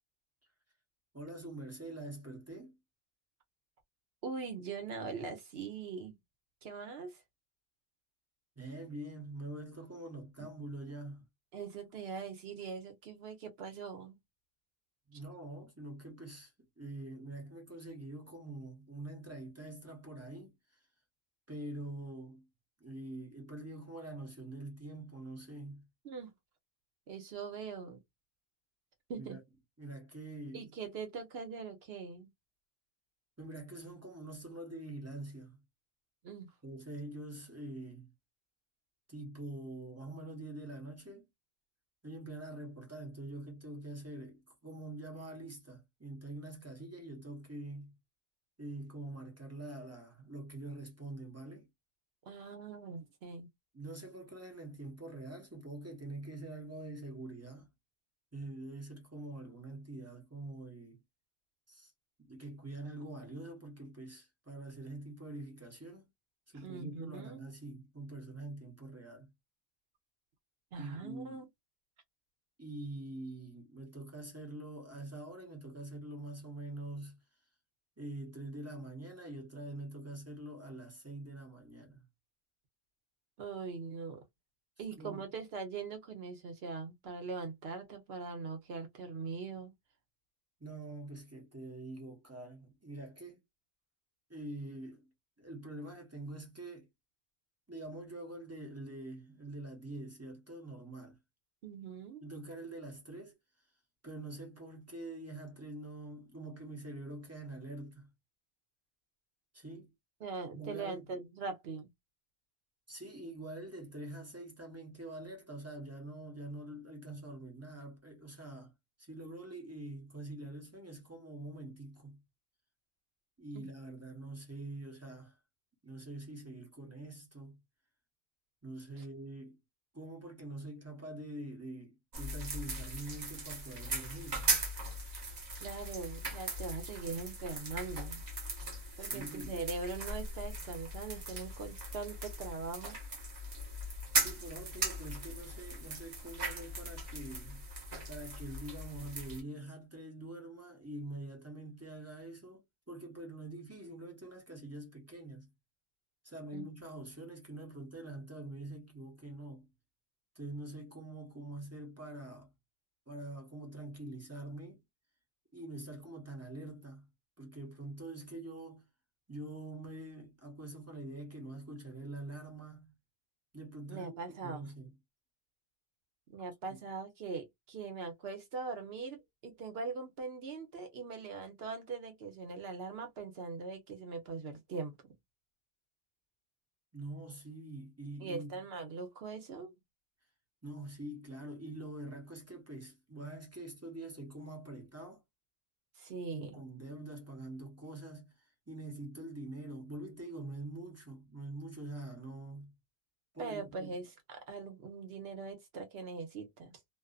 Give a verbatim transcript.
Hola, su merced, la desperté. Uy, Jonah, hola, sí. ¿Qué más? Bien, bien, me he vuelto como noctámbulo ya. Eso te iba a decir, ¿y eso qué fue? ¿Qué pasó? No, sino que pues, eh, mira que me he conseguido como una entradita extra por ahí, pero eh, he perdido como la noción del tiempo, no sé. Mm, eso veo. Mira, mira que, ¿Y qué te toca hacer o qué? pues mira que son como unos turnos de vigilancia. Mm, Entonces ellos, eh, tipo, más o menos diez de la noche, ellos empiezan a reportar. Entonces yo qué tengo que hacer, como un llamado a lista. Y entonces hay unas casillas y yo tengo que eh, como marcar la, la- lo que ellos responden, ¿vale? ah, sí. No sé por qué lo hacen en tiempo real, supongo que tiene que ser algo de seguridad, eh, debe ser como alguna entidad como de, de que cuidan algo valioso, porque pues para hacer ese tipo de verificación, supongo que lo harán Ujú. así, con personas en tiempo real. Y, Ah, y me toca hacerlo a esa hora y me toca hacerlo más o menos eh, tres de la mañana y otra vez me toca hacerlo a las seis de la mañana. uy, no. Es ¿Y que cómo te está yendo con eso? O sea, para levantarte, para no quedarte dormido. no, pues que te digo, Karen. Mira que eh, el problema que tengo es que, digamos, yo hago el de, el de, el de las diez, ¿cierto? Normal. Ujú. Y tocar el de las tres, pero no sé por qué de diez a tres no, como que mi cerebro queda en alerta, ¿sí? O sea, te Igual levantas el- rápido. sí, igual el de tres a seis también quedó alerta, o sea, ya no, ya no alcanzo a dormir nada, eh, o sea, si logro li- eh, conciliar el sueño es como un momentico. Y la verdad no sé, o sea, no sé si seguir con esto, no sé cómo porque no soy capaz de, de, de tranquilizar mi mente para poder dormir. Claro, o sea, te vas a seguir enfermando. Porque tu Sí, cerebro no está descansando, está en un constante trabajo. sí, por eso te digo, pero es que no sé, no sé cómo hacer para que, para que él, digamos, de diez a tres duerma e inmediatamente haga eso, porque pues no es difícil, simplemente unas casillas pequeñas. O sea, no hay Mm. muchas opciones que uno de pronto delante de mí se equivoque, no. Entonces no sé cómo, cómo hacer para, para como tranquilizarme y no estar como tan alerta, porque de pronto es que yo, yo me acuesto con la idea de que no voy a escuchar la alarma, de pronto Me es ha algo que puedo pasado. hacer. Me ha Sí. pasado que, que me acuesto a dormir y tengo algún pendiente y me levanto antes de que suene la alarma pensando de que se me pasó el tiempo. No, sí, y, ¿Y es y tan maluco eso? no, sí, claro, y lo berraco es que pues, bueno, es que estos días estoy como apretado, como Sí. con deudas, pagando cosas y necesito el dinero. Vuelvo y te digo, no es mucho, no es mucho, o sea, no, por Pero pues ejemplo. es a- algún dinero extra que necesitas.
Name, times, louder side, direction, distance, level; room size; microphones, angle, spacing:
voice 1, 1.1-2.8 8.6-11.3 15.1-20.6 21.5-22.5 22.8-25.9 29.2-29.4 29.8-30.7 33.4-35.6 36.6-38.1 39.1-41.3 42.0-48.0 48.6-51.7 53.7-57.7 58.3-61.0 61.7-61.9 62.2-66.1 66.5-69.3 70.8-71.4 72.6-77.2 78.0-82.0 85.0-85.3 90.6-93.4 94.3-95.1 95.4-96.9 97.7-101.2 102.2-103.4 104.0-108.1 109.5-109.9 110.5-111.2 112.9-118.7 119.0-122.2 123.4-125.4 125.8-127.6 128.6-129.6 129.9-134.5 139.0-139.6 144.2-147.7 148.1-155.5 156.2-159.7 160.3-162.5 163.1-164.8 165.5-167.1 167.4-168.9 169.3-172.9 173.5-174.9 176.7-176.8 186.9-188.6 190.6-195.2 196.3-202.8 203.3-204.0, right 2 dB, 15° right, 0.8 m, -45 dB
voice 2, 4.2-6.2 6.6-7.2 10.4-10.5 11.5-14.2 26.0-26.3 27.1-28.0 29.1-29.4 30.5-32.3 36.2-36.5 52.3-53.5 66.6-67.4 70.7-71.5 83.4-84.2 84.8-89.7 101.6-102.2 110.2-111.9 123.5-123.7 135.6-138.2 139.0-143.0 156.5-156.7 173.9-174.6 176.3-185.1 188.2-189.7 196.0-196.6 203.4-206.7, right 4 dB, 80° right, 1.0 m, -41 dB
sound 1, 132.1-149.4, right 2 dB, 45° right, 0.9 m, -39 dB
2.5 x 2.4 x 2.3 m
omnidirectional pair, 1.0 m